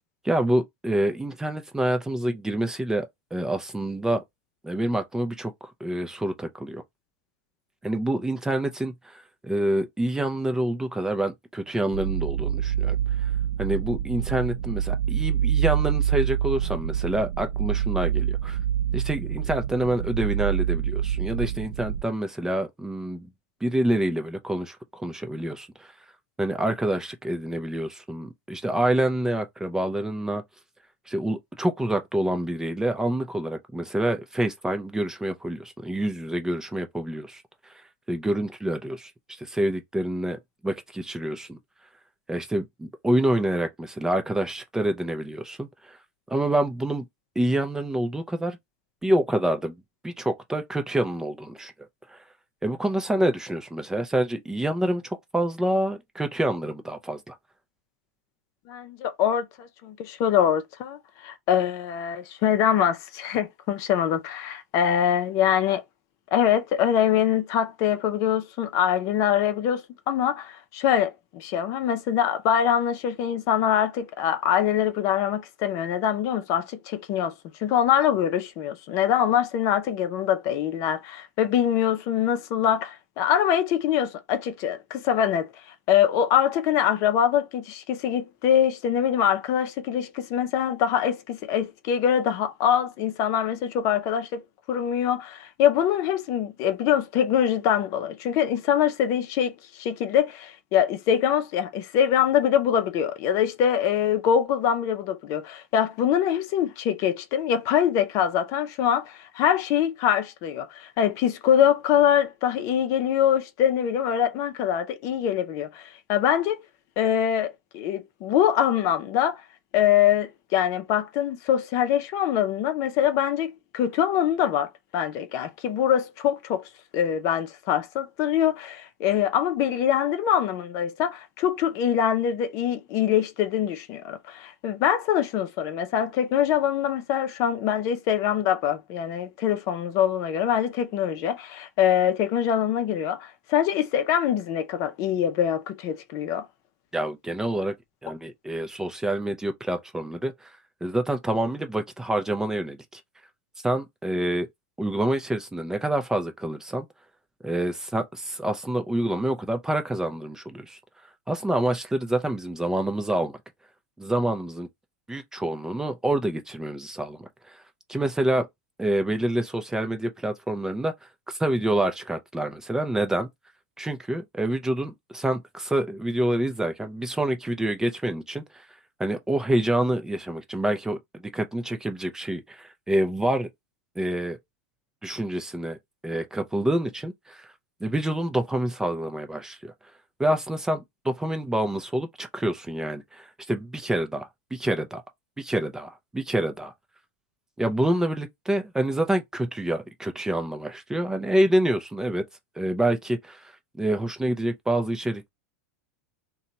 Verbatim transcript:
Ya, bu, eee, internetin hayatımıza girmesiyle, eee, aslında, eee, benim aklıma birçok, eee, soru takılıyor. Hani, bu internetin, eee, iyi yanları olduğu kadar ben kötü yanlarının da olduğunu düşünüyorum. Hani, bu internetin mesela iyi iyi yanlarını sayacak olursam mesela aklıma şunlar geliyor. İşte, internetten hemen ödevini halledebiliyorsun ya da, işte, internetten mesela, ımm, birileriyle böyle konuş konuşabiliyorsun. Hani, arkadaşlık edinebiliyorsun. İşte, ailenle, akrabalarınla, işte, u çok uzakta olan biriyle anlık olarak mesela FaceTime görüşme yapabiliyorsun. Hani, yüz yüze görüşme yapabiliyorsun. Eee, görüntülü arıyorsun. İşte, sevdiklerinle vakit geçiriyorsun. Ya, işte, oyun oynayarak mesela arkadaşlıklar edinebiliyorsun. Ama ben bunun iyi yanlarının olduğu kadar bir o kadar da birçok da kötü yanının olduğunu düşünüyorum. E, bu konuda sen ne düşünüyorsun mesela? Sence iyi yanları mı çok fazla, kötü yanları mı daha fazla? Bence orta çünkü şöyle orta, eee, şeyden bahs konuşamadım. Eee, yani, evet, ödevini tak da yapabiliyorsun, aileni arayabiliyorsun ama şöyle bir şey var. Mesela bayramlaşırken insanlar artık, aaa, aileleri bile aramak istemiyor. Neden biliyor musun? Artık çekiniyorsun. Çünkü onlarla görüşmüyorsun. Neden? Onlar senin artık yanında değiller ve bilmiyorsun nasıllar. Ya, aramaya çekiniyorsun açıkça, kısa ve net. Eee, o artık, hani, akrabalık ilişkisi gitti, işte, ne bileyim, arkadaşlık ilişkisi mesela daha eskisi eskiye göre daha az. İnsanlar mesela çok arkadaşlık kurmuyor. Ya, bunların hepsi, eee, biliyor musun teknolojiden dolayı. Çünkü insanlar istediği şey şekilde ya, Instagram'a ya, Instagram'da bile bulabiliyor ya da, işte, eee, Google'dan bile bulabiliyor. Ya, bunların hepsini çe geçtim. Yapay zekâ zaten şu an her şeyi karşılıyor. Hani, psikolog kadar daha iyi geliyor, işte, ne bileyim, öğretmen kadar da iyi gelebiliyor. Ya, bence, eee, iii, bu anlamda, eee, yani, baktığın sosyalleşme anlamında mesela bence kötü alanı da var bence. Yani, ki burası çok çok s eee, bence sarsıttırıyor. Eee, ama bilgilendirme anlamındaysa çok çok iyilendirdi iyi iyileştirdiğini düşünüyorum. Ben sana şunu sorayım, mesela teknoloji alanında mesela şu an bence Instagram'da bö yani telefonumuz olduğuna göre bence teknoloji, eee, teknoloji alanına giriyor. Sence Instagram bizi ne kadar iyiye veya kötü etkiliyor? Ya, genel olarak, yani, eee, sosyal medya platformları, eee, zaten tamamıyla vakit harcamana yönelik. Sen, eee, uygulama içerisinde ne kadar fazla kalırsan, eee, sen s aslında uygulamaya o kadar para kazandırmış oluyorsun. Aslında amaçları zaten bizim zamanımızı almak. Zamanımızın büyük çoğunluğunu orada geçirmemizi sağlamak. Ki mesela, eee, belirli sosyal medya platformlarında kısa videolar çıkarttılar mesela. Neden? Çünkü, eee, vücudun sen kısa videoları izlerken bir sonraki videoya geçmenin için, hani, o heyecanı yaşamak için belki o dikkatini çekebilecek bir şey, eee, var, eee, düşüncesine, eee, kapıldığın için, e, vücudun dopamin salgılamaya başlıyor ve aslında sen dopamin bağımlısı olup çıkıyorsun yani. İşte, bir kere daha, bir kere daha, bir kere daha, bir kere daha. Ya, bununla birlikte, hani, zaten kötü ya kötü yanla başlıyor. Hani, eğleniyorsun, evet. Eee, belki, eee, hoşuna gidecek bazı içerik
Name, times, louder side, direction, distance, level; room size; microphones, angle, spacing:
voice 1, 0.2-4.2 4.6-5.5 5.8-6.8 7.8-13.3 13.6-18.6 18.9-23.3 23.6-25.9 26.4-30.4 31.1-37.4 38.1-41.6 42.3-46.0 46.3-47.0 47.4-48.6 49.0-49.8 50.0-51.7 52.1-52.2 52.6-57.4 146.9-147.7 148.0-150.5 150.8-153.0 153.6-154.5 154.8-156.9 157.4-160.8 161.3-163.4 164.0-164.7 165.1-167.6 167.9-168.5 168.8-173.3 173.8-178.6 179.0-183.5 184.0-184.4 185.0-185.8 186.0-187.5 187.8-189.7 190.2-195.0 195.4-196.7 197.6-202.2 202.6-203.5 203.8-205.3, right 1 dB, 10° right, 0.5 m, -27 dB
sound 1, 11.9-22.0, right 10 dB, 70° right, 0.4 m, -26 dB
voice 2, 58.7-65.8 66.3-77.3 77.6-85.5 85.9-116.6 117.0-119.4 119.7-126.6 126.9-146.4, left 9 dB, 50° left, 0.6 m, -24 dB
2.8 x 2.2 x 4.0 m
hypercardioid pair, 120°, 7 cm